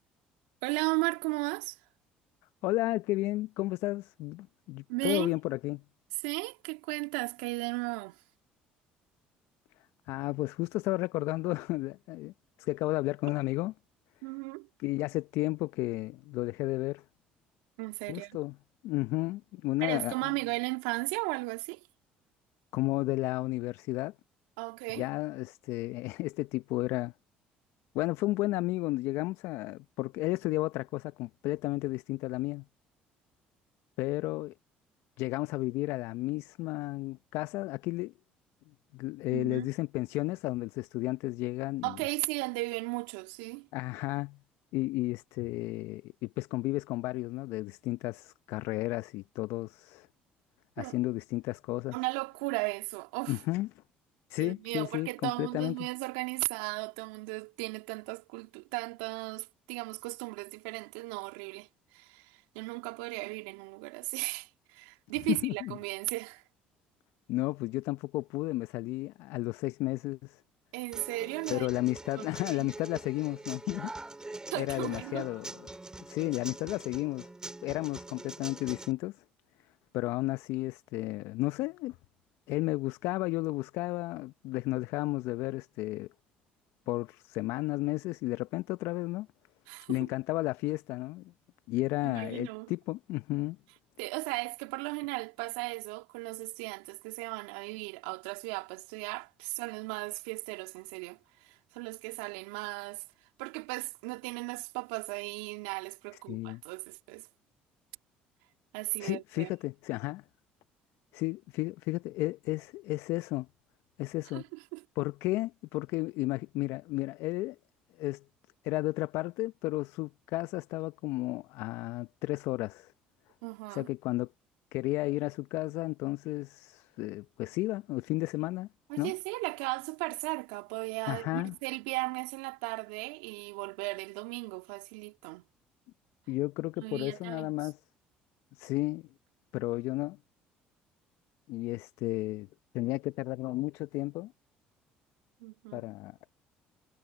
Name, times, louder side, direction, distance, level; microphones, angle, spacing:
voice 1, 0.6-1.8 4.9-5.3 6.2-8.1 14.2-14.7 17.8-18.4 19.8-21.8 24.6-25.1 39.3-39.7 41.8-43.7 50.8-51.0 51.9-53.4 54.4-61.7 61.9-66.4 70.7-71.7 72.2-72.7 74.5-75.3 89.7-90.1 92.0-92.7 94.0-103.0 103.4-107.3 108.7-109.5 114.3-114.4 114.7-114.8 123.4-123.9 128.9-135.4 136.8-137.5 145.4-145.8, right 26 dB, 80° right, 2.3 m, -36 dB
voice 2, 2.6-5.8 10.1-12.3 12.6-13.7 14.8-17.0 18.1-18.5 18.8-20.3 22.7-24.1 24.9-27.1 27.9-32.6 34.0-34.5 35.2-38.1 38.9-41.9 43.7-44.4 44.7-50.1 50.8-52.0 53.3-53.7 54.3-55.8 65.3-65.8 67.3-70.4 71.5-73.9 74.5-75.5 76.1-77.3 77.6-79.2 79.9-82.0 82.5-86.1 86.9-89.3 89.9-91.3 91.7-93.6 106.3-106.6 109.0-110.2 111.1-113.5 114.0-114.4 115.0-117.6 118.0-118.2 118.6-122.9 123.7-124.3 124.7-128.7 129.0-129.1 131.1-131.5 136.3-137.8 138.5-139.1 139.5-140.2 141.5-142.5 142.7-144.3 145.7-146.2, left 19 dB, 70° left, 0.8 m, -33 dB
Human voice / Acoustic guitar, 70.9-78.9, right 2 dB, 15° right, 5.7 m, -44 dB
hypercardioid pair, 60°, 5 cm